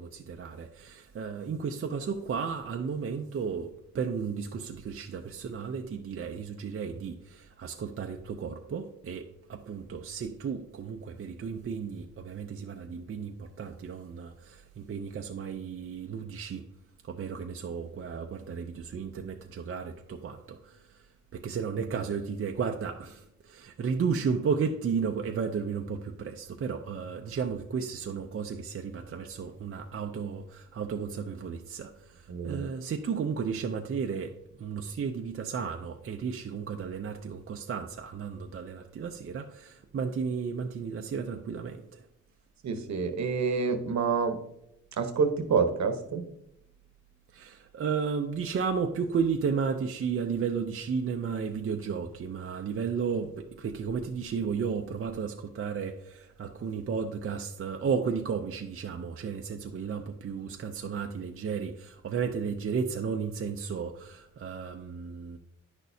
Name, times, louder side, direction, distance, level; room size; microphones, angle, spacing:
voice 1, 0.0-16.6 17.1-21.1 21.3-42.0 47.3-65.4, right 6 dB, 45° right, 0.5 m, -33 dB
voice 2, 32.3-32.6 42.6-44.4 45.0-46.2, right 5 dB, 60° right, 1.0 m, -27 dB
9.7 x 6.3 x 2.7 m
cardioid pair, 90°, 31 cm